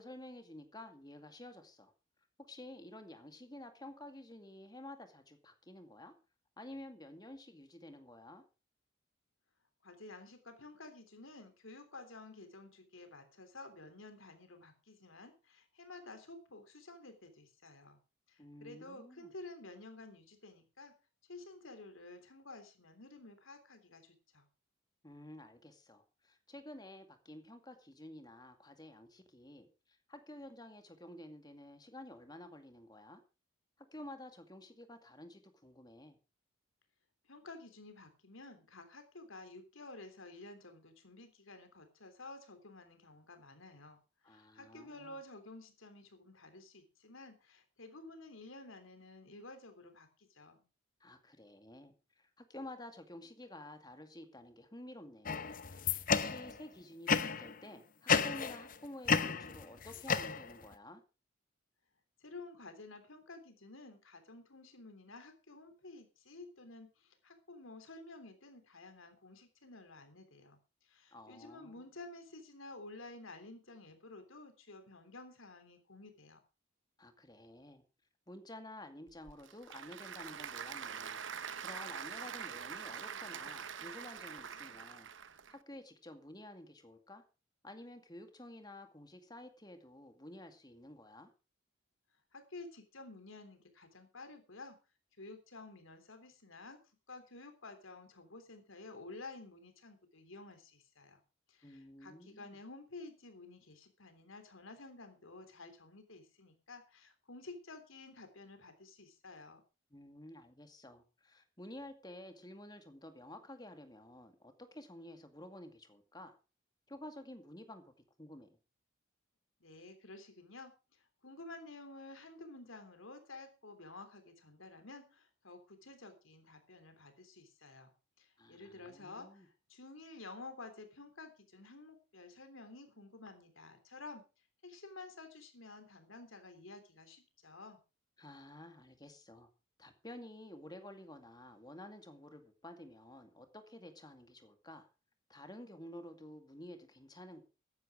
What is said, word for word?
설명해 주니까 이해가 쉬워졌어. 혹시 이런 양식이나 평가 기준이 해마다 자주 바뀌는 거야? 아니면 몇 년씩 유지되는 거야? 과제 양식과 평가 기준은 교육과정 개정 주기에 맞춰서 몇 년 단위로 바뀌지만 해마다 소폭 수정될 때도 있어요. 그래도 큰 음, 틀은 몇 년간 유지되니까 최신 자료를 참고하시면 흐름을 파악하기가 좋죠. 음, 알겠어. 최근에 바뀐 평가 기준이나 과제 양식이 학교 현장에 적용되는 데는 시간이 얼마나 걸리는 거야? 학교마다 적용 시기가 다른지도 궁금해. 평가 기준이 바뀌면 각 학교가 육 개월에서 일 년 정도 준비 기간을 거쳐서 적용하는 경우가 많아요. 아. 학교별로 적용 시점이 조금 다를 수 있지만 대부분은 일 년 안에는 일괄적으로 바뀌죠. 아, 그래. 학교마다 적용 시기가 다를 수 있다는 게 흥미롭네. 혹시 새 기준이 도입될 때 학생이나 학부모에게는 주로 어떻게 안내되는 거야? 새로운 과제나 평가 기준은 가정통신문이나 학교 홈페이지 또는 학부모 설명회 등 다양한 공식 채널로 안내돼요. 요즘은 어, 문자 메시지나 온라인 알림장 앱으로도 주요 변경 사항이 공유돼요. 아, 그래. 문자나 알림장으로도 안내된다는 건 몰랐네. 그럼 안내받은 내용이 어렵거나 궁금한 점이 있으면 학교에 직접 문의하는 게 좋을까? 아니면 교육청이나 공식 사이트에도 문의할 수 있는 거야? 학교에 직접 문의하는 게 가장 빠르고요. 교육청 민원 서비스나 국가교육과정 정보센터의 온라인 문의 창구도 이용할 수 있어요. 각 기관의 음. 홈페이지 문의 게시판이나 전화 상담도 잘 정리돼 있으니까 공식적인 답변을 받을 수 있어요. 음, 알겠어. 문의할 때 질문을 좀 더 명확하게 하려면 어떻게 정리해서 물어보는 게 좋을까? 효과적인 문의 방법이 궁금해. 네, 그러시군요. 궁금한 내용을 한두 문장으로 짧고 명확하게 전달하면 더 구체적인 답변을 받을 수 있어요. 예를 들어서 아, 중일 영어 과제 평가 기준 항목별 설명이 궁금합니다처럼 핵심만 써주시면 담당자가 이해하기가 쉽죠. 아, 알겠어. 답변이 오래 걸리거나 원하는 정보를 못 받으면 어떻게 대처하는 게 좋을까? 다른 경로로도 문의해도 괜찮은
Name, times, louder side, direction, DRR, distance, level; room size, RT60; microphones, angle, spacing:
voice 1, 0.0-1.9 2.4-6.1 6.6-8.4 18.4-19.3 25.0-33.2 33.8-36.2 44.2-45.2 51.0-55.4 55.7-55.8 56.1-61.0 71.1-71.8 77.0-77.8 78.3-81.2 81.6-87.2 87.6-91.3 101.6-102.6 109.9-116.4 116.9-117.9 118.2-118.6 128.4-129.5 138.2-139.5 139.8-144.9 145.3-147.4, left 1 dB, 20° left, 7 dB, 2.2 m, -52 dB
voice 2, 9.8-18.0 18.3-20.9 21.3-24.5 37.3-44.0 44.3-50.7 62.2-76.4 92.3-94.8 95.2-96.8 97.1-101.2 101.5-109.6 119.6-127.9 128.2-134.2 134.6-137.8, left 2 dB, 80° left, 8 dB, 3.3 m, -52 dB
sound 1, 55.3-56.6 57.1-57.5 58.1-58.7 59.1-60.7, left 6 dB, 40° left, 0.9 m, -32 dB
Applause / Crowd, 79.1-85.6, right 7 dB, 65° right, 0.9 m, -44 dB
14.5 x 10.5 x 4.8 m, 0.32 s
head